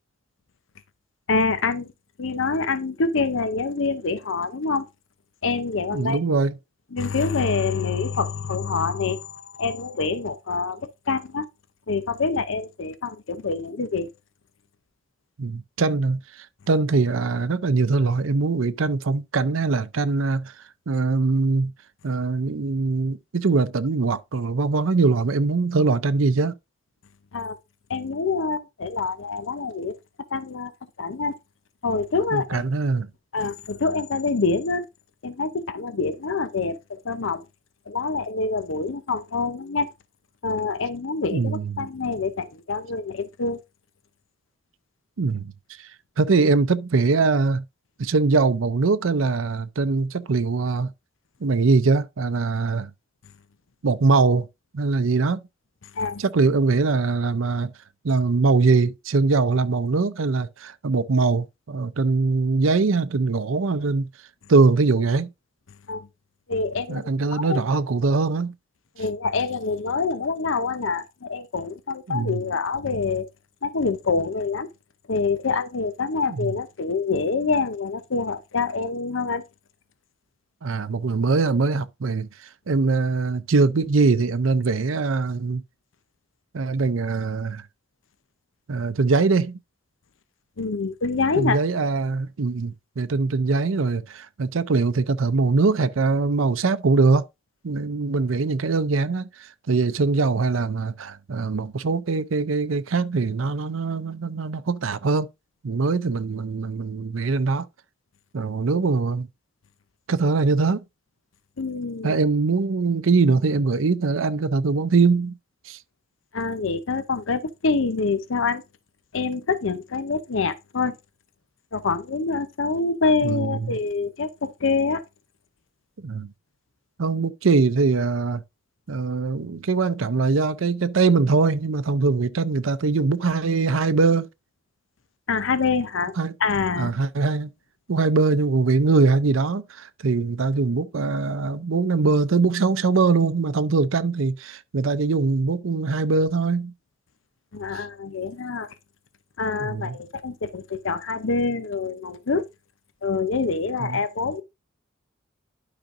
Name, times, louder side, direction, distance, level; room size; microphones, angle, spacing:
voice 1, 1.3-1.9 2.2-4.9 5.4-6.2 6.9-11.5 11.9-14.1 27.3-27.6 27.9-30.0 30.3-30.7 31.0-31.4 31.8-32.6 33.3-34.9 35.2-37.4 37.9-39.9 40.4-43.6 55.9-56.2 65.9-66.1 66.5-67.6 69.0-73.3 73.6-74.7 75.1-79.4 90.6-91.6 111.6-112.1 116.3-118.6 119.1-120.9 121.7-125.0 135.3-136.1 136.4-136.9 147.5-148.7 149.4-152.4 153.0-154.4, left 4 dB, 80° left, 0.7 m, -26 dB
voice 2, 5.9-6.5 15.4-16.2 16.7-20.5 20.9-21.7 22.0-26.5 32.3-33.1 41.3-41.9 45.2-45.5 45.8-45.9 46.2-47.6 48.0-50.9 51.4-52.9 53.8-54.5 54.7-55.4 56.2-57.7 58.0-64.1 64.5-65.3 66.9-68.5 72.1-72.4 76.3-76.5 80.6-82.3 82.7-85.6 86.5-87.6 88.7-89.6 91.4-97.3 97.6-99.3 99.7-105.3 105.6-107.7 108.3-109.3 110.1-110.8 112.0-115.3 115.7-115.8 123.2-123.7 126.0-126.3 127.0-128.4 128.9-134.3 136.2-136.3 136.8-137.5 137.9-146.7 149.6-150.0 153.8-154.0, right 4 dB, 90° right, 0.6 m, -22 dB
12.0 x 5.1 x 2.6 m
head